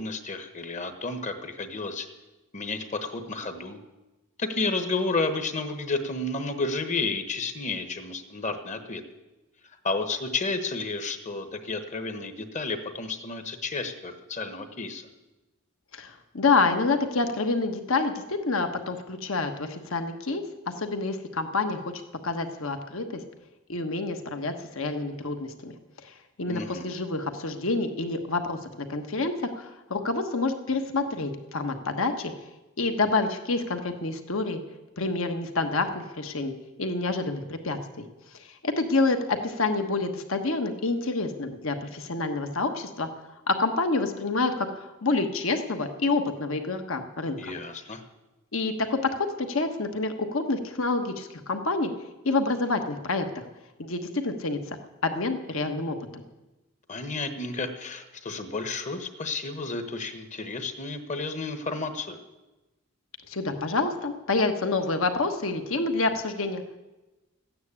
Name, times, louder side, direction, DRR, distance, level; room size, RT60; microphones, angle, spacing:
voice 1, 0.0-2.1 2.5-3.8 4.4-9.0 9.8-15.1 26.5-26.8 47.4-48.0 56.9-62.2, left 3 dB, 35° left, 8 dB, 1.2 m, -31 dB
voice 2, 15.9-21.9 22.2-23.2 23.7-25.7 26.0-32.3 32.8-34.6 35.0-36.5 36.8-37.8 38.6-43.1 43.5-47.5 48.5-51.9 52.2-53.4 53.8-54.6 55.0-56.2 63.3-66.6, left 3 dB, 65° left, 6 dB, 1.3 m, -28 dB
13.5 x 9.5 x 8.4 m, 1.1 s
head